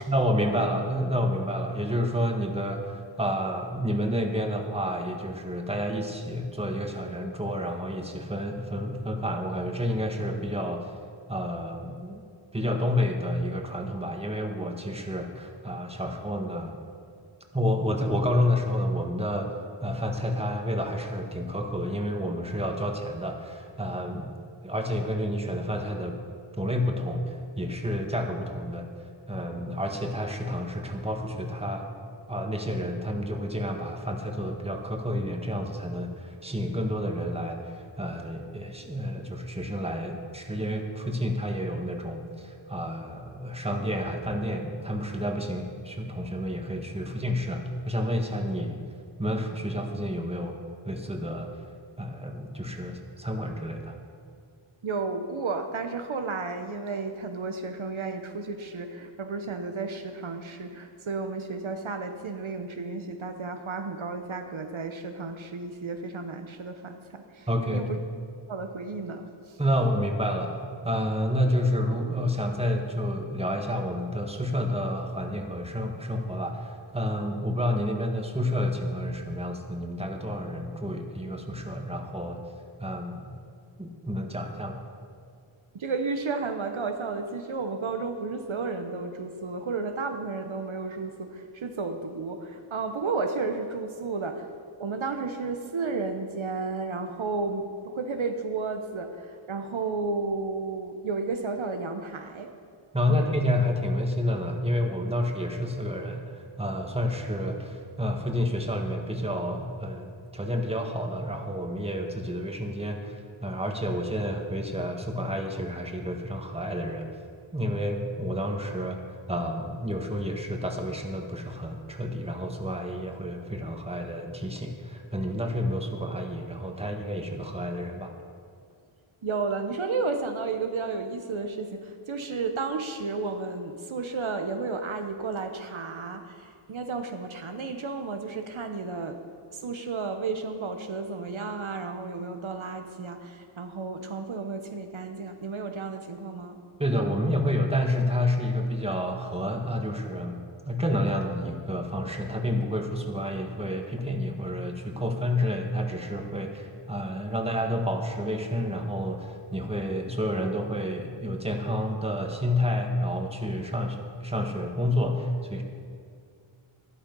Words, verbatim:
那我明白了，那我明白了，也就是说，你的呃，你们那边的话，也就是大家一起做一个小圆桌，然后一起分分分饭。我感觉这应该是比较呃比较东北的一个传统吧，因为我其实啊、呃小时候呢，我我在我高中的时候呢，我们的呃饭菜它味道还是挺可口的，因为我们是要交钱的，呃，而且根据你选的饭菜的种类不同，也是价格不同的。嗯，而且它食堂是承包出去，他啊、那些人他们就会尽量把饭菜做的比较可口一点，这样子才能吸引更多的人来，呃，也呃就是学生来吃，因为附近它也有那种啊、商店还饭店，他们实在不行，学同学们也可以去附近吃。我想问一下你，你们学校附近有没有类似的呃就是餐馆之类的？有过，但是后来因为很多学生愿意出去吃，而不是选择在食堂吃，所以我们学校下了禁令，只允许大家花很高的价格在食堂吃一些非常难吃的饭菜，也不是 OK，好的回忆呢。那我明白了，呃，那就是如我想再就聊一下我们的宿舍的环境和生生活吧。嗯，我不知道你那边的宿舍情况是什么样子的，你们大概多少人住一个宿舍？然后，嗯，你能讲一下吗？这个预设还蛮搞笑的。其实我们高中不是所有人都住宿的，或者说大部分人都没有住宿，是走读。啊、不过我确实是住宿的。我们当时是四人间，然后会配备桌子，然后有一个小小的阳台。然后那听起来还挺温馨的呢，因为我们当时也是四个人，呃，算是呃附近学校里面比较呃条件比较好的，然后我们也有自己的卫生间，呃，而且我现在回忆起来，宿管阿姨其实还是一个非常和蔼的人，因为我当时呃有时候也是打扫卫生的不是很彻底，然后宿管阿姨也会非常和蔼的提醒，呃，你们当时有没有宿管阿姨？然后她应该也是个和蔼的人吧？有了，你说这个，我想到一个比较有意思的事情，就是当时我们宿舍也会有阿姨过来查，应该叫什么查内政嘛，就是看你的宿舍卫生保持的怎么样啊，然后有没有倒垃圾啊，然后床铺有没有清理干净啊。你们有这样的情况吗？对的，我们也会有，但是它是一个比较和啊，就是呃正能量的一个方式，它并不会说宿管阿姨会批评你或者去扣分之类的，它只是会呃让大家都保持卫生，然后你会所有人都会有健康的心态，然后去上学、上学、工作，所以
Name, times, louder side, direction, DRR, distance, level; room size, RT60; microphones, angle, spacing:
voice 1, 0.1-10.9 11.3-12.2 12.5-16.7 17.5-19.5 19.8-24.3 24.6-26.2 26.6-28.9 29.3-31.9 32.3-48.8 49.2-50.6 50.9-51.5 52.0-54.0 67.5-67.9 69.6-70.5 70.8-82.4 82.8-83.3 83.8-84.8 102.9-117.1 117.5-119.0 119.3-128.1 146.8-150.4 150.6-165.6, equal, 10° right, 3 dB, 1.5 m, -29 dB
voice 2, 54.8-68.0 68.5-69.2 85.7-94.5 94.8-102.5 103.1-103.3 129.2-139.2 139.5-146.6, right 4 dB, 75° right, 6 dB, 1.0 m, -32 dB
12.5 x 11.5 x 5.4 m, 2.3 s
wide cardioid pair, 60°, 48 cm